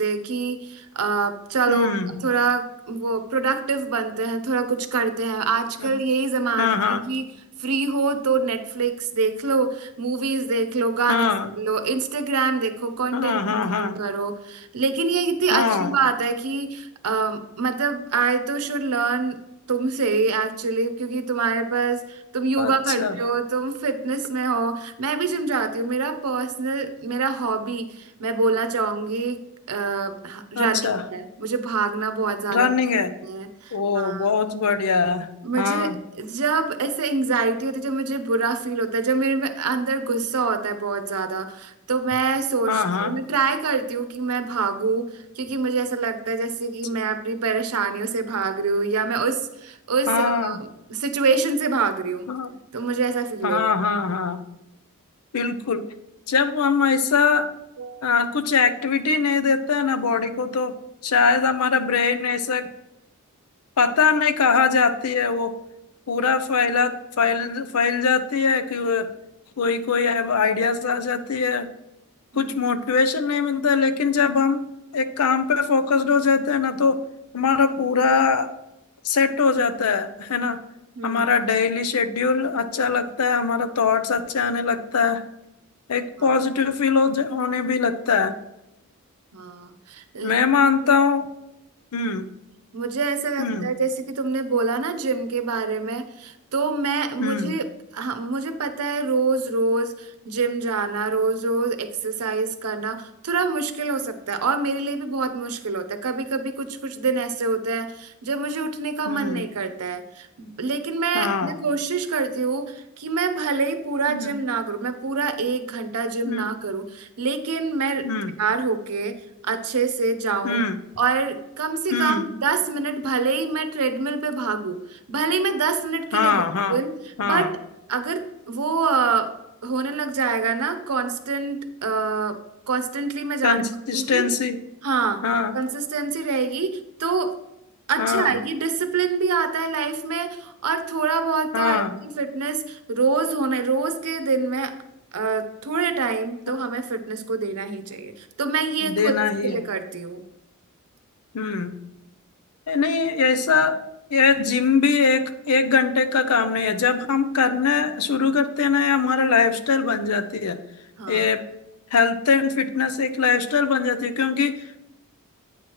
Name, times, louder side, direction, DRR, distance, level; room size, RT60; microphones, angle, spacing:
voice 1, 0.0-1.9 2.2-7.2 7.6-11.3 11.5-19.4 19.7-29.4 29.7-32.7 33.2-34.3 35.4-35.9 36.2-50.6 50.9-52.3 52.7-53.6 57.8-58.1 72.3-72.5 81.0-81.2 86.2-86.3 89.3-90.4 92.7-118.1 118.4-119.2 119.4-120.6 121.0-126.4 126.7-126.9 127.2-127.6 127.9-129.4 129.6-132.4 132.7-133.6 133.9-134.2 134.8-135.2 135.5-137.4 137.9-144.8 145.1-149.1 149.4-150.2 161.0-161.3, right 4 dB, 85° right, 10 dB, 0.7 m, -25 dB
voice 2, 1.7-2.2 5.8-5.9 6.6-7.0 11.1-11.5 13.1-13.9 15.5-16.0 22.6-23.2 30.6-31.0 32.5-33.1 33.7-35.3 35.6-36.0 42.7-43.2 50.0-50.6 52.3-52.5 53.4-54.4 55.3-55.8 56.3-57.5 58.0-60.7 61.0-62.7 63.8-65.5 66.1-69.1 69.6-71.7 72.3-74.7 74.9-77.0 77.3-78.5 79.0-80.6 81.0-85.2 85.9-88.4 90.2-91.3 91.9-92.3 93.4-93.7 97.2-97.5 109.1-109.5 111.1-111.6 114.1-114.4 116.3-116.5 118.0-118.3 120.4-120.8 121.9-122.3 126.1-126.8 127.2-127.5 133.4-134.6 135.2-135.6 138.0-138.4 141.5-142.0 146.5-146.6 148.8-149.6 151.3-151.7 152.7-153.8 154.1-160.6 161.1-161.4 161.9-164.8, left 5 dB, 80° left, 10 dB, 0.6 m, -22 dB
8.9 x 3.0 x 6.3 m, 0.87 s
head